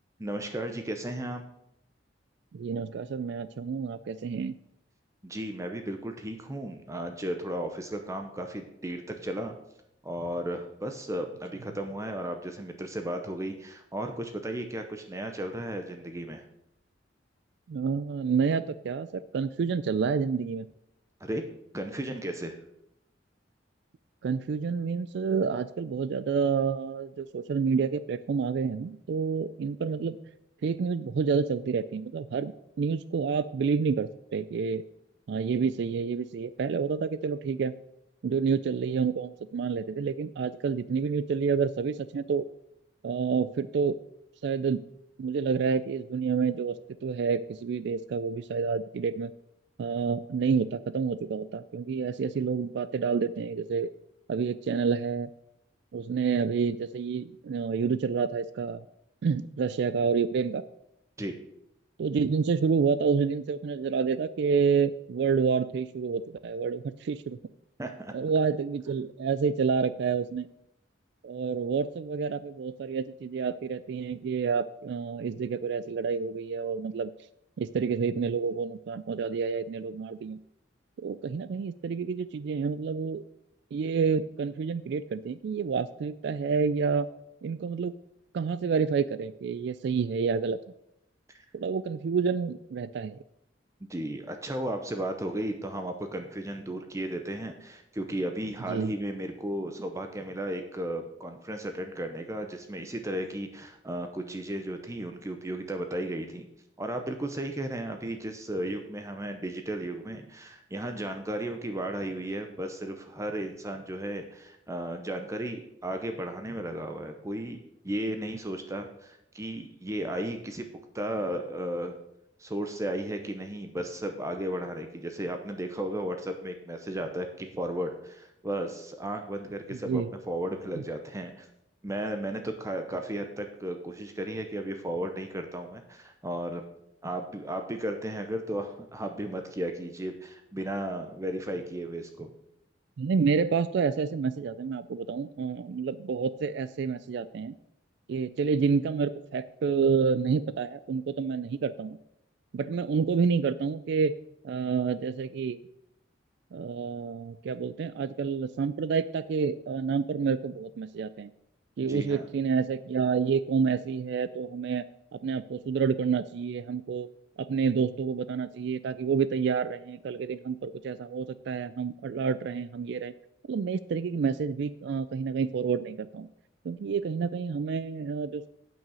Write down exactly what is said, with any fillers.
नमस्कार जी, कैसे हैं आप? जी नमस्कार सर, मैं अच्छा हूँ। आप कैसे हैं? जी, मैं भी बिल्कुल ठीक हूँ। आज थोड़ा ऑफिस का काम काफ़ी देर तक चला और बस अभी अच्छा। ख़त्म हुआ है और आप जैसे मित्र से बात हो गई। और कुछ बताइए, क्या कुछ नया चल रहा है ज़िंदगी में? अ, नया तो क्या सर, कंफ्यूजन चल रहा है जिंदगी में। अरे, कन्फ्यूजन कैसे? कंफ्यूजन मीन्स आजकल बहुत ज़्यादा जो सोशल मीडिया के प्लेटफॉर्म आ गए हैं ना, तो इन पर मतलब फेक न्यूज़ बहुत ज़्यादा चलती रहती है। मतलब हर न्यूज़ को आप बिलीव नहीं कर सकते कि हाँ ये भी सही है, ये भी सही है। पहले होता था कि चलो ठीक है, जो न्यूज़ चल रही है उनको हम सच मान लेते थे, लेकिन आजकल जितनी भी न्यूज़ चल रही है अगर सभी सच हैं तो अ, फिर तो शायद मुझे लग रहा है कि इस दुनिया में जो अस्तित्व है किसी भी देश का, वो भी शायद आज की डेट में अ, नहीं होता, खत्म हो चुका होता। क्योंकि ऐसी ऐसी लोग बातें डाल देते हैं। जैसे अभी एक चैनल है, उसने अभी जैसे ये अ, युद्ध चल रहा था इसका रशिया का और यूक्रेन का, जी। तो जिस दिन से शुरू हुआ था उसी दिन से उसने जला दिया था कि वर्ल्ड वॉर थ्री शुरू हो चुका है, वर्ल्ड वॉर थ्री शुरू। और वो आज तक भी चल ऐसे ही चला रखा है उसने। और व्हाट्सएप वगैरह पे बहुत सारी ऐसी चीज़ें आती रहती हैं कि आप अ, इस जगह पर ऐसी लड़ाई हो गई है और मतलब इस तरीके से इतने लोगों को नुकसान पहुंचा दिया या इतने लोग मार दिए। तो कहीं ना कहीं इस तरीके की जो चीज़ें हैं, मतलब ये कंफ्यूजन क्रिएट करती हैं कि ये वास्तविकता है या इनको मतलब कहाँ से वेरीफाई करें कि ये सही है या गलत है। थोड़ा वो कंफ्यूजन रहता है। जी, अच्छा हुआ आपसे बात हो गई तो हम आपका कन्फ्यूजन दूर किए देते हैं। क्योंकि अभी जी हाल ही में मेरे को सौभाग्य मिला एक कॉन्फ्रेंस अटेंड करने का, जिसमें इसी तरह की अ, कुछ चीज़ें जो थी उनकी उपयोगिता बताई गई थी। और आप बिल्कुल सही कह रहे हैं, अभी जिस युग में हम हैं, डिजिटल युग में, यहाँ जानकारियों की बाढ़ आई हुई है। बस सिर्फ हर इंसान जो है अ, जानकारी आगे बढ़ाने में लगा हुआ है। कोई ये नहीं सोचता कि ये आई किसी पुख्ता सोर्स से आई है कि नहीं, बस सब आगे बढ़ाने की। जैसे आपने देखा होगा व्हाट्सएप में एक मैसेज आता है कि फॉरवर्ड, बस आंख बंद करके सब जी अपने फॉरवर्ड पे लग जाते हैं। मैं मैंने तो का, काफी हद तक कोशिश करी है कि अब ये फॉरवर्ड नहीं करता हूं मैं। और आप भी आप भी करते हैं अगर, तो आप भी मत किया कीजिए बिना वेरीफाई किए हुए इसको। नहीं, मेरे पास तो ऐसे ऐसे मैसेज आते हैं, मैं आपको बताऊं अ, मतलब बहुत से ऐसे मैसेज आते हैं कि चलिए जिनका मेरे को फैक्ट नहीं पता है उनको तो मैं नहीं करता हूँ। बट मैं उनको भी नहीं करता हूँ कि अ, जैसे कि अ, क्या बोलते हैं, आजकल सांप्रदायिकता के अ, नाम पर मेरे को बहुत मैसेज आते हैं कि जी उस हाँ। व्यक्ति ने ऐसा किया, ये कौम ऐसी है तो हमें अपने आप को सुदृढ़ करना चाहिए, हमको अपने दोस्तों को बताना चाहिए ताकि वो भी तैयार रहें, कल के दिन हम पर कुछ ऐसा हो सकता है, हम अलर्ट रहें, हम ये रहें। मतलब मैं इस तरीके की मैसेज भी अ, कहीं ना कहीं फॉरवर्ड नहीं करता हूँ। क्योंकि ये कहीं ना कहीं हमें अ, जो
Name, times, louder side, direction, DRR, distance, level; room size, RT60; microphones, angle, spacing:
voice 1, 0.2-1.4 5.2-9.5 10.0-16.4 21.2-21.5 21.7-22.6 61.2-61.4 67.8-68.1 91.3-91.4 93.9-106.5 106.8-120.6 120.9-122.0 122.4-131.5 131.8-136.6 137.0-142.3 161.8-162.3, right 1 dB, 15° right, 5 dB, 0.7 m, -34 dB
voice 2, 2.5-4.5 17.7-20.6 24.2-30.2 30.6-32.5 32.8-34.8 35.3-37.7 38.2-42.4 43.0-44.0 44.4-44.8 45.2-46.8 47.0-49.3 49.8-53.9 54.3-55.3 55.9-58.8 59.2-60.6 62.0-67.4 68.1-70.5 71.2-77.1 77.6-80.4 81.0-83.2 83.7-87.1 87.4-87.9 88.3-90.6 91.5-93.2 98.7-98.9 129.9-130.1 143.0-147.5 148.1-152.0 152.5-154.1 154.4-155.6 156.5-161.3 161.8-164.8 165.1-167.1 167.4-173.1 173.5-176.3 176.6-178.5, right 5 dB, 65° right, 15 dB, 0.3 m, -28 dB
9.1 x 6.0 x 6.3 m, 0.79 s
head